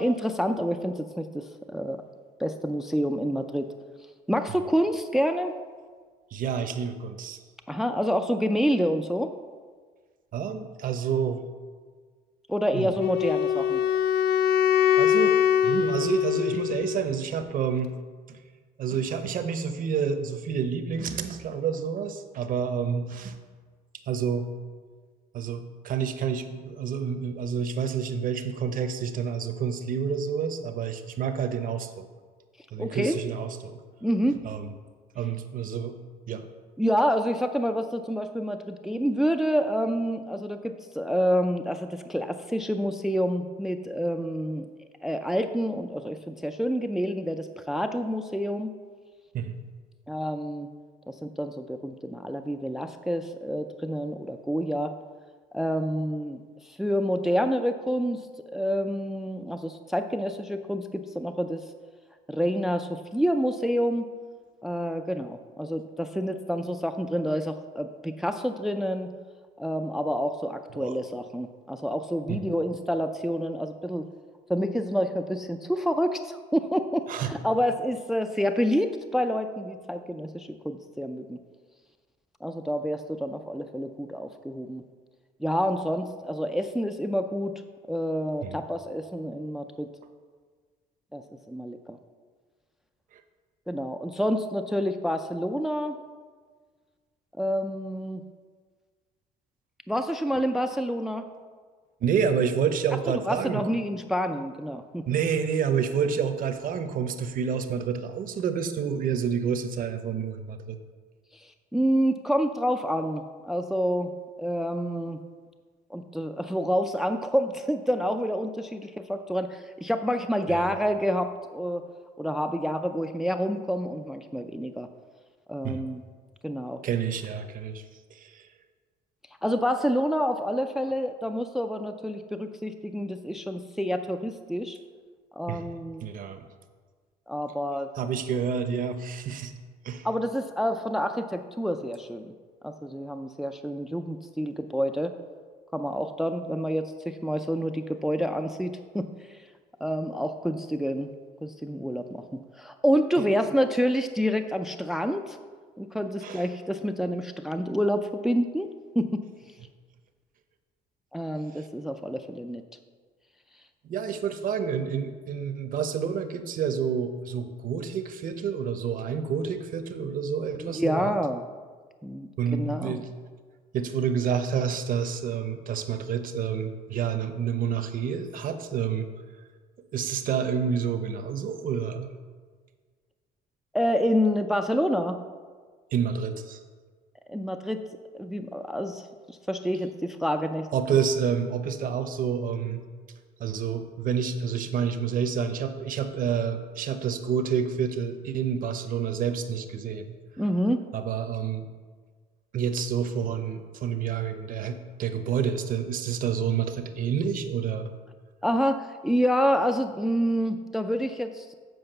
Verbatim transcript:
interessant, aber ich finde es jetzt nicht das äh, beste Museum in Madrid. Magst du Kunst gerne? Ja, ich liebe Kunst. Aha, also auch so Gemälde und so? Ja, also... Oder eher so moderne Sachen? Also, also, also ich muss ehrlich sagen, also ich habe ähm, also ich habe ich hab nicht so viele, so viele Lieblingskünstler oder sowas, aber ähm, also, also kann ich, kann ich, also, also ich weiß nicht, in welchem Kontext ich dann also Kunst liebe oder sowas, aber ich, ich mag halt den Ausdruck, also den okay. künstlichen Ausdruck. Mhm. Ähm, und also, ja. Ja, also ich sag dir mal, was da zum Beispiel in Madrid geben würde. Ähm, also da gibt es ähm, also das klassische Museum mit ähm, äh, alten und also ich finde sehr schönen Gemälden, wäre das Prado-Museum. Mhm. Ähm, da sind dann so berühmte Maler wie Velázquez äh, drinnen oder Goya. Ähm, für modernere Kunst, ähm, also so zeitgenössische Kunst, gibt es dann auch das Reina Sofia Museum. Äh, genau, also das sind jetzt dann so Sachen drin, da ist auch äh, Picasso drinnen, ähm, aber auch so aktuelle Sachen, also auch so Videoinstallationen, also ein bisschen, für mich ist es manchmal ein bisschen zu verrückt, aber es ist äh, sehr beliebt bei Leuten, die zeitgenössische Kunst sehr mögen. Also da wärst du dann auf alle Fälle gut aufgehoben. Ja, und sonst, also Essen ist immer gut, äh, Tapas-Essen in Madrid, das ist immer lecker. Genau, und sonst natürlich Barcelona. Ähm, warst du schon mal in Barcelona? Nee, aber ich wollte dich auch gerade fragen. Du warst ja noch nie in Spanien, genau. Nee, nee, aber ich wollte dich auch gerade fragen, kommst du viel aus Madrid raus oder bist du eher so die größte Zeit einfach nur in Madrid? Mm, kommt drauf an, also ähm, und äh, worauf es ankommt, sind dann auch wieder unterschiedliche Faktoren. Ich habe manchmal Jahre gehabt, äh, oder habe Jahre, wo ich mehr rumkomme und manchmal weniger. Ähm, hm. Genau. Kenne ich, ja, kenne ich. Also Barcelona auf alle Fälle, da musst du aber natürlich berücksichtigen, das ist schon sehr touristisch. Ähm, ja. Aber... Habe ich gehört, ja. Aber das ist äh, von der Architektur sehr schön. Also sie haben einen sehr schönen Jugendstilgebäude. Kann man auch dann, wenn man jetzt sich mal so nur die Gebäude ansieht, ähm, auch günstigen, günstigen Urlaub machen. Und du wärst natürlich direkt am Strand und könntest gleich das mit deinem Strandurlaub verbinden. ähm, das ist auf alle Fälle nett. Ja, ich wollte fragen, in, in, in Barcelona gibt es ja so, so Gotikviertel oder so ein Gotikviertel oder so etwas. Ja, und genau. Jetzt, wo du gesagt hast, dass, ähm, dass Madrid ähm, ja eine, eine Monarchie hat, ähm, ist es da irgendwie so genauso? Oder? Äh, in Barcelona? In Madrid. In Madrid, wie, also, verstehe ich jetzt die Frage nicht. Ob es, ähm, ob es da auch so... Ähm, Also wenn ich, also ich meine, ich muss ehrlich sagen, ich habe ich hab, äh, ich hab das Gotikviertel in Barcelona selbst nicht gesehen. Mhm. Aber ähm, jetzt so von, von dem Jahrgang der, der Gebäude, ist, der, ist das da so in Madrid ähnlich? Oder? Aha, ja, also mh, da würde ich jetzt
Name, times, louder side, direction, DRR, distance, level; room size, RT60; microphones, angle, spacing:
voice 1, 0.0-2.0 2.4-3.7 4.3-5.5 7.7-9.3 12.5-13.8 32.8-33.2 34.0-34.4 36.8-44.7 45.0-48.7 50.1-50.7 51.1-54.9 55.5-56.4 56.7-58.2 58.5-61.6 62.3-64.1 64.6-69.1 69.6-74.1 74.5-81.4 82.4-84.8 85.4-87.5 87.9-89.9 91.1-92.0 93.7-96.0 97.4-98.2 99.9-101.2 103.3-105.0 111.7-114.1 114.4-115.2 115.9-121.8 122.2-124.9 125.5-126.0 126.4-126.8 129.4-134.8 135.4-136.1 137.3-137.9 140.0-142.3 142.6-145.1 145.7-149.1 149.8-151.1 151.4-155.4 155.8-158.7 159.0-159.2 161.1-162.6 170.6-171.4 172.0-173.0 183.7-185.2 187.3-187.8 188.1-190.7 200.4-200.8 208.4-211.5, equal, ahead, 7 dB, 0.4 m, -28 dB
voice 2, 6.3-7.4 10.3-11.4 12.7-13.0 15.0-15.4 15.6-17.9 18.3-18.4 18.8-23.3 24.1-24.5 25.3-32.1 32.7-33.8 34.4-34.7 35.1-36.0 36.3-36.5 49.3-49.6 70.8-71.0 72.3-72.4 77.1-77.3 88.4-88.6 93.1-93.2 102.0-103.6 105.1-110.8 120.5-120.7 125.6-125.8 126.8-127.8 128.1-128.4 135.5-135.7 136.0-136.5 137.9-139.5 139.8-140.1 153.2-153.3 156.2-156.5 163.8-171.2 172.4-173.1 173.7-179.1 179.9-182.1 185.9-186.6 190.7-192.9 193.4-200.2 200.9-201.7 202.5-207.9, right 7 dB, 55° right, 8 dB, 0.9 m, -29 dB
Wind instrument woodwind instrument, 13.0-17.1, left 9 dB, 75° left, 0.5 m, -23 dB
7.9 x 4.9 x 6.7 m, 1.5 s
cardioid pair, 110°, 17 cm